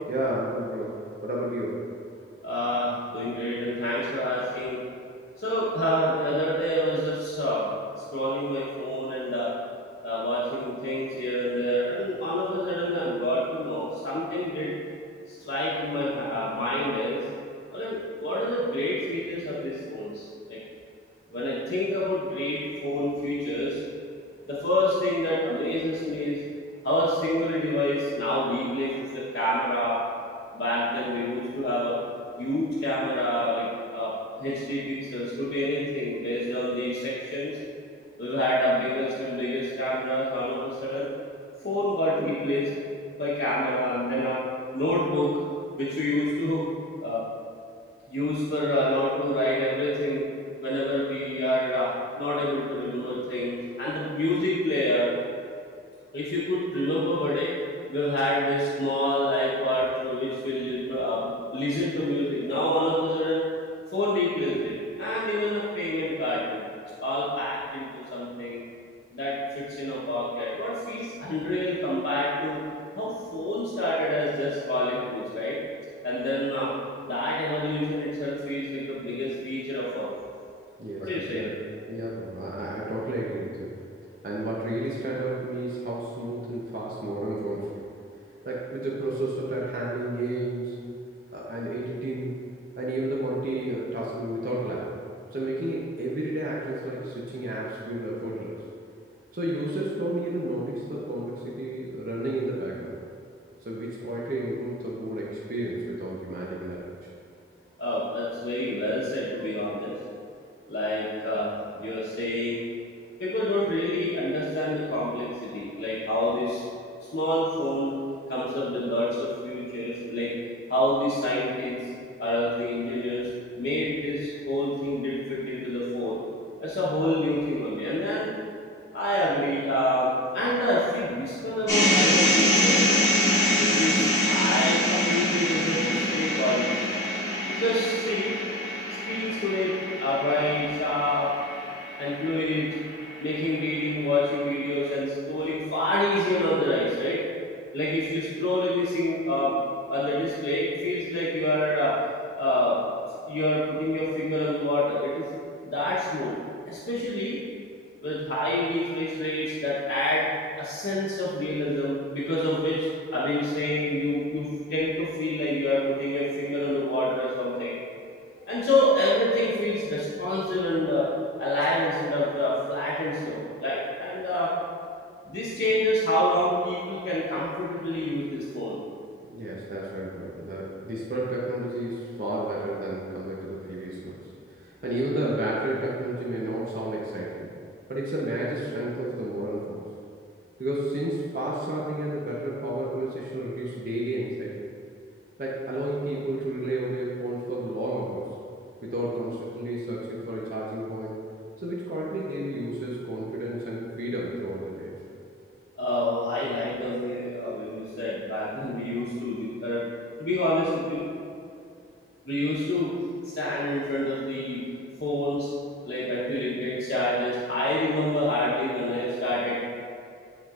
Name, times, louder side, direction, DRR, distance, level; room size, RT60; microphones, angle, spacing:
voice 1, 0.1-1.8 80.8-81.5 81.9-83.7 84.2-87.8 88.4-90.8 91.3-92.4 92.8-94.9 95.3-98.5 99.3-102.9 103.6-106.8 179.3-184.1 184.6-187.5 187.9-189.8 190.6-194.6 195.4-198.3 198.8-201.1 201.6-205.0, right 1 dB, 50° right, -5 dB, 0.7 m, -31 dB
voice 2, 2.4-4.8 5.4-7.7 8.1-9.5 10.0-14.7 15.3-17.2 17.7-20.6 21.3-23.8 24.5-26.4 26.8-30.0 30.5-31.9 32.4-33.7 33.9-34.1 34.4-37.6 38.2-41.1 41.6-42.7 43.1-44.4 44.7-45.3 45.7-46.6 47.0-47.2 48.1-50.2 50.6-51.9 52.2-55.1 56.1-57.5 57.9-63.4 63.9-66.6 67.0-68.6 69.1-72.6 72.9-75.6 76.0-76.7 77.1-80.1 81.0-81.4 107.8-109.9 110.7-112.6 113.2-116.6 117.1-118.0 118.3-120.3 120.7-121.8 122.2-123.3 123.6-126.2 126.6-128.3 128.9-132.8 133.6-136.8 137.4-138.3 139.0-139.7 140.0-141.3 142.0-142.7 143.2-147.2 147.7-149.5 149.9-151.9 152.4-152.8 153.3-155.3 155.6-156.3 156.7-157.4 158.0-160.3 160.6-167.8 168.4-171.0 171.4-174.5 175.3-178.8 205.8-209.8 210.2-211.0 212.2-212.9 213.3-214.6 215.0-215.5 215.8-219.5, left 1 dB, 60° left, -9 dB, 1.0 m, -27 dB
sound 1, 131.7-143.8, left 1 dB, 20° left, 1.5 m, -25 dB
10.5 x 3.8 x 2.5 m, 2.4 s
head